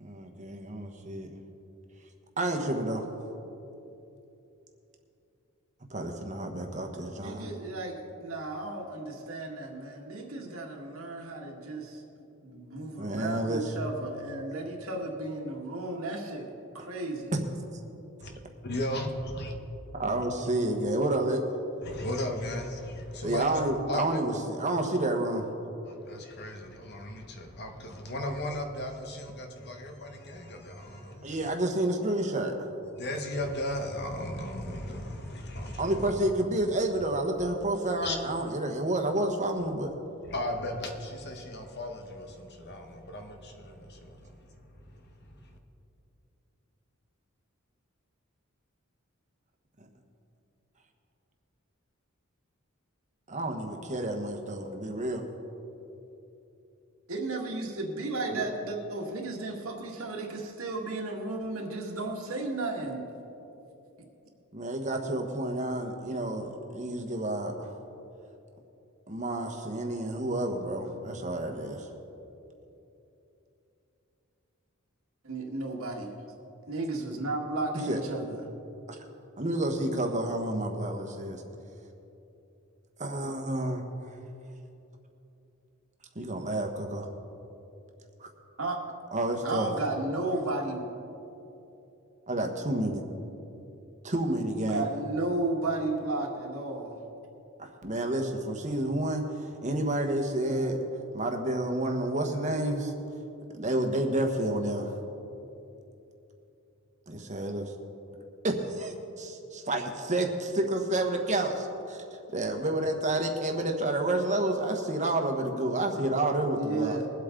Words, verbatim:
Okay, I don't see it. I ain't tripping though. I'm probably finna hop back out this joint. Like, nah, I don't understand that, man. Niggas gotta learn how to just move man, around each other and let each other be in the room. That shit crazy. Yo. I don't see it, man. What up, Lick? What up, man? See, I don't, I don't even see, I don't see that room. That's crazy. Hold on, let me check. Cause one of one up there, I know she don't got too like everybody gang up there. I don't know. Yeah, I just seen the screenshot. Desi up there. I don't know. Only person it could be is Ava though. I looked at her profile. I don't, it, it was. I was following her, but. I bet that she said she unfollowed you or some shit. I don't know, but I'm make sure that she was. I don't even care that much though, to be real. It never used to be like that. Though. If niggas didn't fuck with each other, they could still be in a room and just don't say nothing. Man, it got to a point now, you know, you just give out moms to any and whoever, bro. That's all that is. Nobody. Niggas was not blocking each other. Let me go see Coco how long my playlist is. Uh, you gonna laugh, Coco? Uh, oh, it's I don't got nobody. I got too many. Too many games. Nobody blocked at all. Man, listen, from season one, anybody that said might have been one of them what's the names, they were they definitely on there. They said it's like six, six or seven accounts. Yeah, remember that time they came in and tried to wrestle? I was I seen all of it in the goo. I seen all of it with the yeah.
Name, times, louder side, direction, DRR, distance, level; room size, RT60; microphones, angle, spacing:
voice 1, 0.0-1.3 2.4-3.0 5.9-7.5 13.0-13.7 16.8-16.9 20.0-21.4 23.2-25.5 31.2-32.5 35.8-39.9 53.3-55.2 58.3-58.5 62.8-62.9 64.5-67.7 69.1-71.9 77.9-78.0 78.9-79.0 79.4-81.4 83.0-83.8 86.1-87.1 88.2-88.3 89.1-89.7 92.3-93.0 94.0-94.9 97.6-100.8 101.1-102.9 103.5-104.9 107.1-107.6 108.4-117.0, right 1 dB, 35° right, 4 dB, 1.3 m, -30 dB
voice 2, 7.2-12.0 12.4-16.5 16.7-17.3 57.1-63.0 75.2-76.1 76.7-78.5 88.6-88.8 89.4-90.9 94.7-97.0 114.0-114.1 116.5-117.1, right 2 dB, 80° right, 0 dB, 1.9 m, -34 dB
voice 3, 18.6-19.5 21.8-23.5 23.9-24.0 25.9-31.4 33.0-36.1 38.0-38.2 40.3-44.5 44.8-44.9, left 1 dB, 50° left, 4 dB, 1.3 m, -36 dB
21.5 x 8.1 x 3.8 m, 2.9 s
head